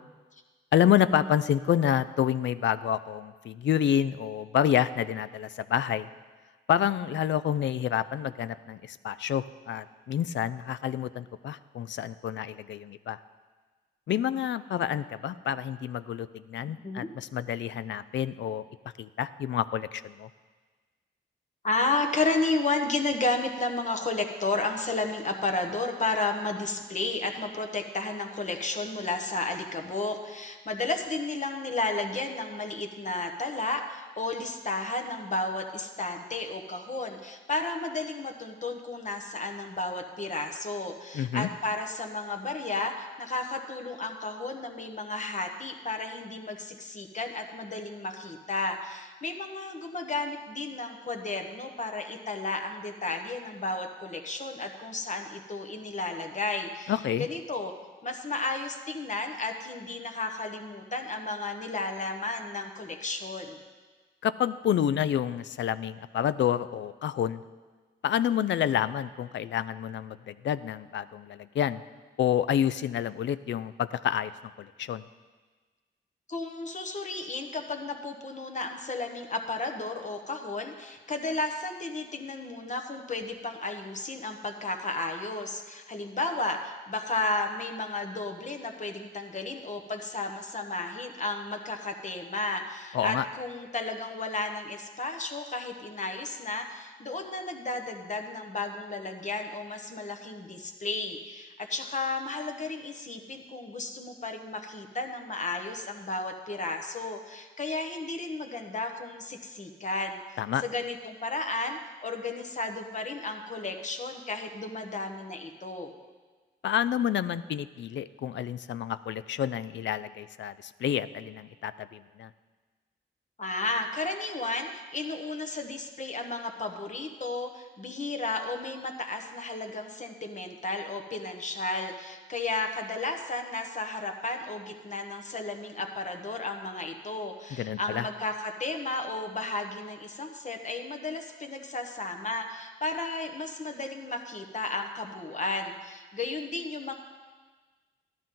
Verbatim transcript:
Alam mo, napapansin ko na tuwing may bago akong figurine o barya na dinadala sa bahay, parang lalo akong nahihirapan maghanap ng espasyo at minsan nakakalimutan ko pa kung saan ko nailagay yung iba. May mga paraan ka ba para hindi magulo tignan at Mhm. mas madali hanapin o ipakita yung mga koleksyon mo? Ah, karaniwan ginagamit ng mga kolektor ang salaming aparador para ma-display at maprotektahan ng koleksyon mula sa alikabok. Madalas din nilang nilalagyan ng maliit na tala o listahan ng bawat istante o kahon para madaling matuntun kung nasaan ang bawat piraso. At Mhm. para sa mga barya, nakakatulong ang kahon na may mga hati para hindi magsiksikan at madaling makita. May mga gumagamit din ng kwaderno para itala ang detalye ng bawat koleksyon at kung saan ito inilalagay. Okay. Ganito, mas maayos tingnan at hindi nakakalimutan ang mga nilalaman ng koleksyon. Kapag puno na yung salaming aparador o kahon, paano mo nalalaman kung kailangan mo nang magdagdag ng bagong lalagyan o ayusin na lang ulit yung pagkakaayos ng koleksyon? Kung susuriin kapag napupuno na ang salaming aparador o kahon, kadalasan tinitignan muna kung pwede pang ayusin ang pagkakaayos. Halimbawa, baka may mga doble na pwedeng tanggalin o pagsama-samahin ang magkakatema. Oo nga. At kung talagang wala ng espasyo kahit inayos na, doon na nagdadagdag ng bagong lalagyan o mas malaking display. At saka mahalaga ring isipin kung gusto mo pa ring makita ng maayos ang bawat piraso. Kaya hindi rin maganda kung siksikan. Sa Tama. ganitong paraan, organisado pa rin ang collection kahit dumadami na ito. Paano mo naman pinipili kung alin sa mga koleksyon ang ilalagay sa display at alin ang itatabi mo na? Ah, karaniwan, inuuna sa display ang mga paborito, bihira o may mataas na halagang sentimental o pinansyal. Kaya kadalasan nasa harapan o gitna ng salaming aparador ang mga ito. Ganun Ang pala. magkakatema o bahagi ng isang set ay madalas pinagsasama para mas madaling makita ang kabuuan. Gayun din yung mga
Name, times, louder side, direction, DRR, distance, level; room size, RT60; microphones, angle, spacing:
voice 1, 0.7-6.1 6.7-13.2 14.1-18.6 19.0-20.3 41.1-41.5 56.9-57.3 64.2-67.4 68.0-71.8 72.2-74.3 74.6-75.0 92.9-93.3 110.4-110.6 116.6-122.3 137.5-138.1, left 10 dB, 80° left, 15 dB, 0.4 m, -28 dB
voice 2, 21.6-57.7 58.0-63.6 76.3-115.9 123.4-146.9, left 3 dB, 40° left, 5 dB, 1.2 m, -33 dB
12.5 x 12.0 x 3.8 m, 1.4 s
cardioid pair, 80°, 19 cm